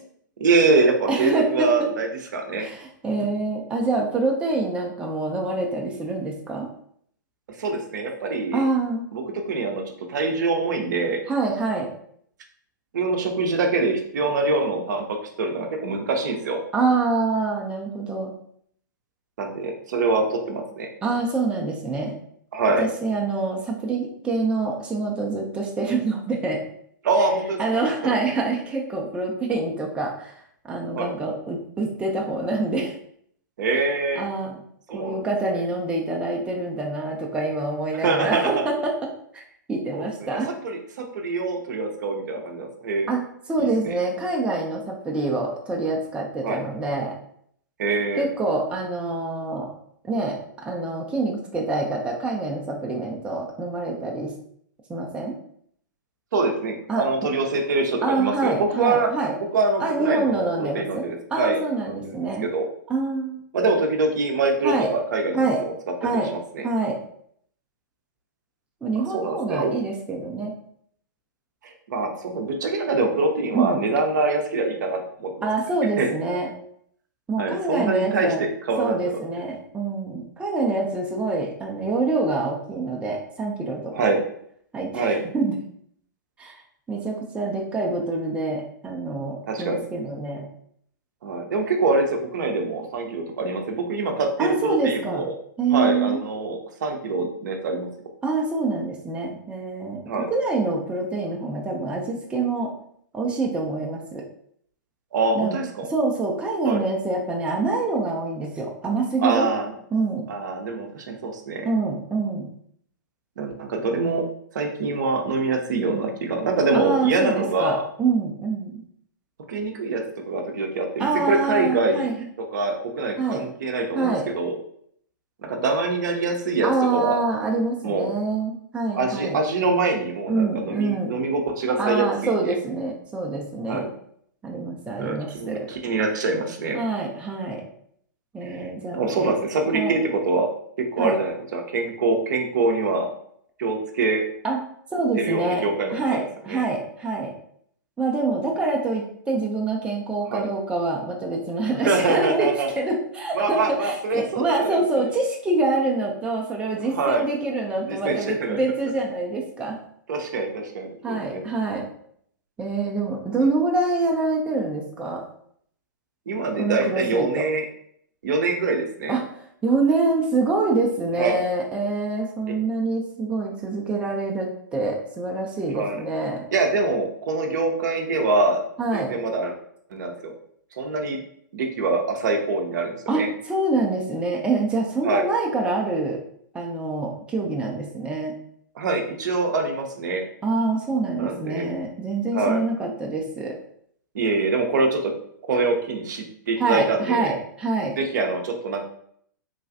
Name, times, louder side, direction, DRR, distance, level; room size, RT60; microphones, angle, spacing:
voice 1, 0.4-2.7 7.6-8.6 9.1-9.2 9.5-9.8 10.1-11.2 12.9-15.1 15.4-16.6 19.4-20.9 22.5-22.9 27.0-28.2 30.9-31.1 33.6-34.2 34.9-35.6 38.0-38.6 39.9-43.1 46.4-46.6 47.8-48.3 56.3-59.1 59.4-61.6 61.8-62.7 63.5-65.7 66.5-66.6 69.1-69.7 71.6-75.5 76.0-76.1 77.4-78.3 78.7-79.2 83.9-84.2 84.9-85.2 89.5-89.8 91.2-95.4 95.7-97.9 100.1-100.3 105.1-105.9 106.6-106.8 109.2-109.7 110.3-111.7 113.4-114.2 114.5-117.8 119.5-122.1 122.5-124.6 125.5-127.2 127.8-128.1 128.9-132.5 133.7-133.9 135.0-136.8 138.4-138.7 138.9-140.5 140.8-143.1 143.6-144.2 145.2-146.6 150.3-150.4 151.8-152.7 153.3-155.1 156.8-157.2 157.9-158.6 160.1-161.5 166.3-167.6 168.2-169.1 171.2-171.5 172.5-172.6 175.7-176.0 176.5-178.6 178.9-179.5 179.9-180.3 180.8-181.2 181.5-183.3 185.0-185.2 188.8-190.3 191.2-191.7 192.3-192.6 194.1-195.1 195.5-197.3 198.0-198.8, right 3 dB, 60° right, 3 dB, 0.6 m, -24 dB
voice 2, 1.1-1.9 2.6-6.7 8.5-9.0 11.3-11.9 16.7-18.3 21.0-22.2 22.8-26.6 27.6-30.4 30.7-32.9 34.2-34.6 34.9-38.9 39.3-39.4 39.7-40.5 43.1-47.1 48.2-49.7 50.1-54.3 54.9-55.4 56.9-57.1 58.0-59.4 59.8-62.5 62.9-63.4 64.6-64.9 65.3-65.6 66.0-66.3 66.6-67.0 68.8-70.5 73.5-73.8 75.4-76.5 77.3-78.4 78.8-84.1 84.7-85.6 86.4-86.6 86.9-90.5 94.4-95.2 95.6-96.2 98.2-100.0 100.3-102.7 103.1-104.2 105.3-109.5 109.9-110.3 111.6-112.5 116.7-118.8 121.0-122.1 123.2-123.5 124.0-124.3 126.6-129.4 130.3-131.2 131.8-133.9 134.4-135.7 136.7-137.6 138.3-139.3 139.7-139.9 141.0-141.2 144.4-144.6 144.9-147.3 148.0-152.5 152.8-159.8 161.0-161.9 162.6-165.2 166.6-167.5 169.1-169.3 169.6-176.4 178.8-179.1 183.1-186.2 186.5-188.3 190.4-193.6 196.6-198.0, right 3 dB, 10° right, -1 dB, 0.4 m, -26 dB
3.2 x 2.3 x 2.5 m, 0.65 s
figure-of-eight pair, 110°, 11 cm